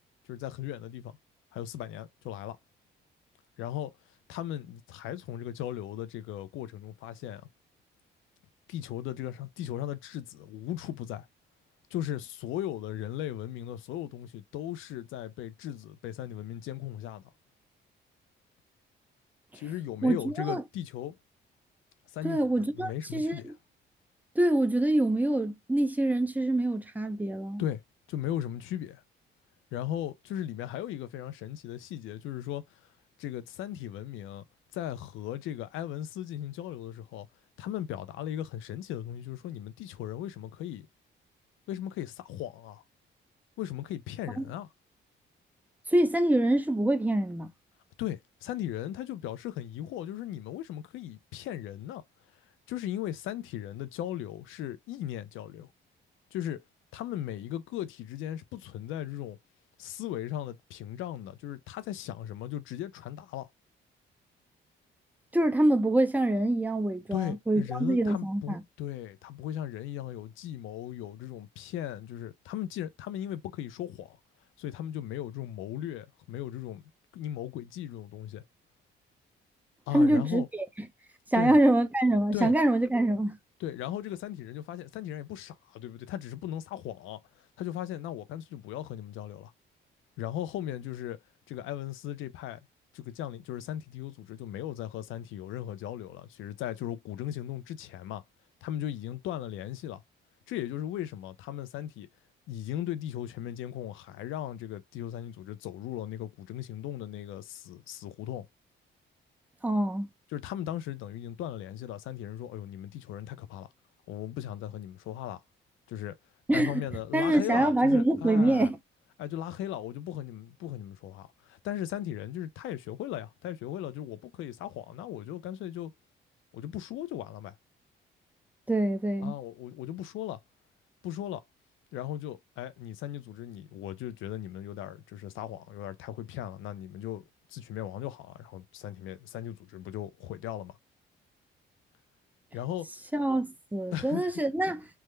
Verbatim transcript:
就是在很远的地方，还有四百年就来了。然后他们还从这个交流的这个过程中发现啊，地球的这个上地球上的质子无处不在，就是所有的人类文明的所有东西都是在被质子被三体文明监控下的。其实有没有这个地球三体对我觉得其实对我觉得有没有那些人其实没有差别了，对，就没有什么区别。然后就是里面还有一个非常神奇的细节，就是说这个三体文明在和这个埃文斯进行交流的时候，他们表达了一个很神奇的东西，就是说你们地球人为什么可以为什么可以撒谎啊，为什么可以骗人啊？所以三体人是不会骗人的。对，三体人他就表示很疑惑，就是你们为什么可以骗人呢？就是因为三体人的交流是意念交流，就是他们每一个个体之间是不存在这种思维上的屏障的，就是他在想什么就直接传达了，就是他们不会像人一样伪装伪装自己的想法，对，他不会像人一样有计谋有这种骗，就是他们既然他们因为不可以说谎，所以他们就没有这种谋略，没有这种阴谋诡计这种东西，他们就只给想要什么干什么，想干什么就干什么。对，然后这个三体人就发现，三体人也不傻，对不对？他只是不能撒谎，他就发现，那我干脆就不要和你们交流了。然后后面就是这个埃文斯这派这个将领，就是三体地球组织就没有再和三体有任何交流了。其实，在就是古筝行动之前嘛，他们就已经断了联系了。这也就是为什么他们三体已经对地球全面监控，还让这个地球三体组织走入了那个古筝行动的那个死死胡同。哦，就是他们当时等于已经断了联系了。三体人说：“哎呦，你们地球人太可怕了，我不想再和你们说话了。”就是单方面的拉黑了，但是想要把你们毁灭，哎，哎，就拉黑了，我就不和你们不和你们说话了。但是三体人就是他也学会了呀，他也学会了，就是我不可以撒谎，那我就干脆就我就不说就完了呗。对对啊，我我我就不说了，不说了。然后就哎，你三体组织你，我就觉得你们有点就是撒谎，有点太会骗了，那你们就自取灭亡就好了。然后三体灭三体组织不就毁掉了吗？然后笑死，真的是那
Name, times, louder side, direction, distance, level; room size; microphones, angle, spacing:
voice 1, 0.3-1.2 1.5-2.6 3.6-4.0 4.3-7.5 8.7-11.3 11.9-17.2 19.5-21.1 22.1-23.5 27.6-27.8 28.1-29.0 29.7-32.9 33.2-34.5 34.7-37.3 37.6-40.9 41.7-42.8 43.6-44.7 48.0-52.0 52.3-52.4 52.7-55.7 56.3-56.6 56.9-59.4 59.8-63.5 67.1-74.2 74.6-76.8 77.1-78.4 79.9-80.5 81.3-81.6 82.3-82.5 83.6-89.5 90.2-91.2 91.5-92.7 92.9-98.2 98.6-100.0 100.5-102.1 102.5-108.5 110.3-113.7 114.1-115.4 115.9-116.2 116.5-118.7 119.2-125.9 126.5-127.6 129.2-130.4 131.0-131.4 131.9-140.8 142.5-142.9 143.9-144.3, left 12 dB, 90° left, 0.5 m, -37 dB
voice 2, 20.0-20.6 22.2-23.5 24.3-27.6 44.4-44.5 45.9-47.5 65.3-68.6 79.9-80.6 81.3-83.4 109.6-110.1 116.5-116.8 117.1-118.8 128.7-129.3 143.1-144.8, right 1 dB, 10° right, 0.7 m, -25 dB
3.4 x 2.1 x 3.2 m
cardioid pair, 90°, 20 cm